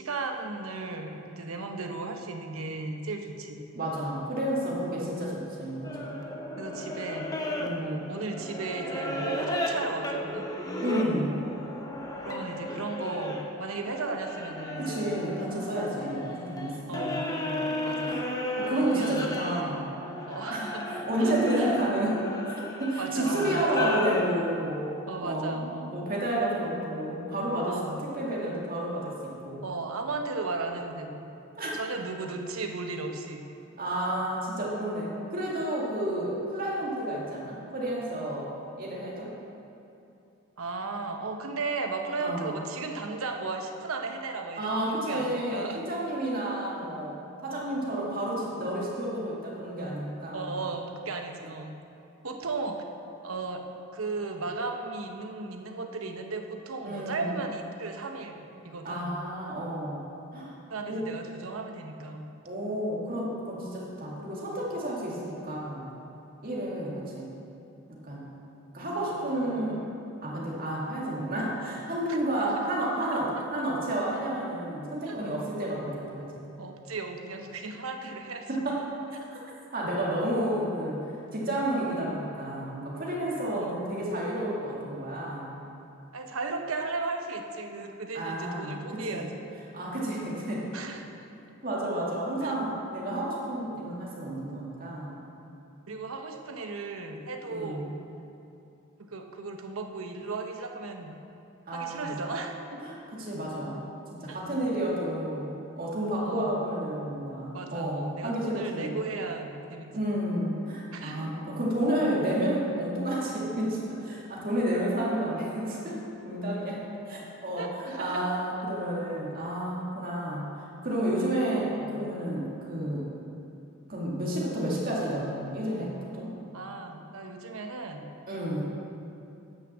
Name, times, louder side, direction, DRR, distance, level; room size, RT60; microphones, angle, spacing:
voice 1, 0.0-3.6 6.6-10.4 12.2-15.1 16.9-18.1 18.8-19.3 20.3-20.8 21.2-21.7 23.0-23.9 25.1-26.0 27.7-28.0 29.6-31.3 31.7-33.5 40.6-45.8 47.5-47.9 50.3-51.8 52.2-52.8 53.2-53.7 53.9-59.2 60.7-62.3 69.0-69.9 72.1-72.2 73.1-73.7 75.1-75.2 76.6-78.5 83.5-83.8 86.1-89.3 90.7-91.2 92.4-92.6 95.9-97.9 99.0-101.2 101.7-102.8 104.3-104.4 106.2-106.6 107.5-109.9 110.9-111.3 117.6-118.3 121.7-122.1 126.5-128.1, right 3 dB, 80° right, 4 dB, 0.9 m, -36 dB
voice 2, 3.8-6.2 7.6-8.0 10.8-11.4 14.8-17.2 18.1-18.3 18.6-19.9 20.5-20.7 21.1-27.7 28.0-29.6 31.6-31.7 33.8-38.5 38.8-39.3 42.2-42.5 44.6-50.6 56.8-57.3 58.8-60.1 60.3-60.6 60.9-61.1 62.4-65.9 66.4-67.3 68.0-68.3 68.7-69.8 70.2-76.5 78.0-78.1 78.5-78.9 79.3-79.4 79.7-81.1 81.3-85.5 88.1-89.2 89.7-90.6 91.6-95.2 97.5-97.9 101.7-102.2 102.8-103.9 104.2-109.0 109.9-116.0 116.2-120.5 120.8-123.1 123.9-126.4 128.3-128.6, right 1 dB, 45° right, -4 dB, 2.1 m, -31 dB
sound 1, 5.8-13.4 13.8-24.3, left 1 dB, 15° left, 0.8 m, -34 dB
9.8 x 6.0 x 7.3 m, 2.7 s
head